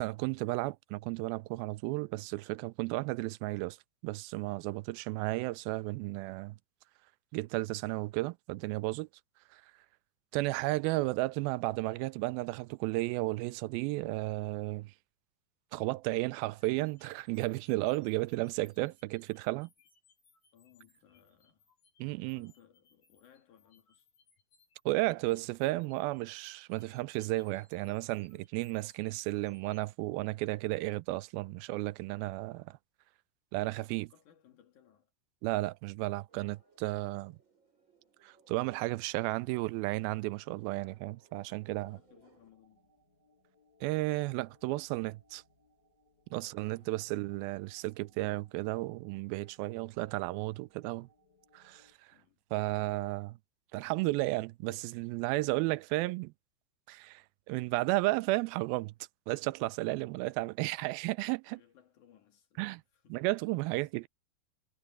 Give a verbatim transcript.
انا كنت بلعب انا كنت بلعب كوره على طول، بس الفكره كنت رايح نادي الاسماعيلي اصلا، بس ما ظبطتش معايا بسبب ان آه، جيت تالتة ثانوي وكده فالدنيا باظت. تاني حاجة بدأت مع بعد ما رجعت بقى أنا دخلت كلية والهيصة دي آه خبطت عين حرفيا جابتني الأرض، جابتني لمسة أكتاف فكتفي اتخلع. اه انت م- م. عملت، وقعت ولا إيه اللي حصل؟ وقعت، بس فاهم وقع مش ما تفهمش ازاي وقعت، يعني مثلا اتنين ماسكين السلم وانا فوق وانا كده كده قرد اصلا، مش هقول لك ان انا، لا انا انا خفيف. فكرت لقيت انت بتلعب. لا لا مش بلعب، كانت آه، كنت بعمل حاجة في الشارع عندي والعين عندي ما شاء الله يعني فاهم، فعشان كده. تركب في رمضان. ايه لا كنت بوصل نت، بوصل النت بس ال- السلك بتاعي وكده، ومن بعيد شوية وطلعت على العمود وكده. ف الحمد لله يعني، بس اللي عايز اقول لك فاهم، من بعدها بقى فاهم حرمت بقيتش اطلع سلالم ولا بقيت اعمل اي حاجه. جات لك تروما من السلالم. انا جات من حاجات كتير.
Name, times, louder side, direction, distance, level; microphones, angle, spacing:
voice 1, 0.0-3.8 4.0-6.6 7.3-9.1 10.3-14.9 15.7-19.7 22.0-22.5 24.9-32.7 33.5-34.1 35.4-37.4 38.2-42.0 43.8-45.4 46.3-51.1 51.5-51.9 52.5-53.4 53.7-56.3 56.9-57.2 57.5-58.9 59.3-61.6 62.6-62.8 63.1-64.1, right 20 dB, 90° right, 2.4 m, -33 dB
sound 1, 16.6-29.9, left 6 dB, 85° left, 6.4 m, -69 dB
voice 2, 20.5-21.7 22.2-24.1 26.8-27.0 33.9-35.1 41.5-42.9 46.4-47.0 52.1-52.4 61.0-61.2 61.5-63.2, left 10 dB, 60° left, 3.2 m, -63 dB
sound 2, 36.3-42.5, right 4 dB, 30° right, 6.8 m, -67 dB
sound 3, 41.4-51.9, left 1 dB, 25° left, 3.0 m, -69 dB
omnidirectional pair, 4.2 m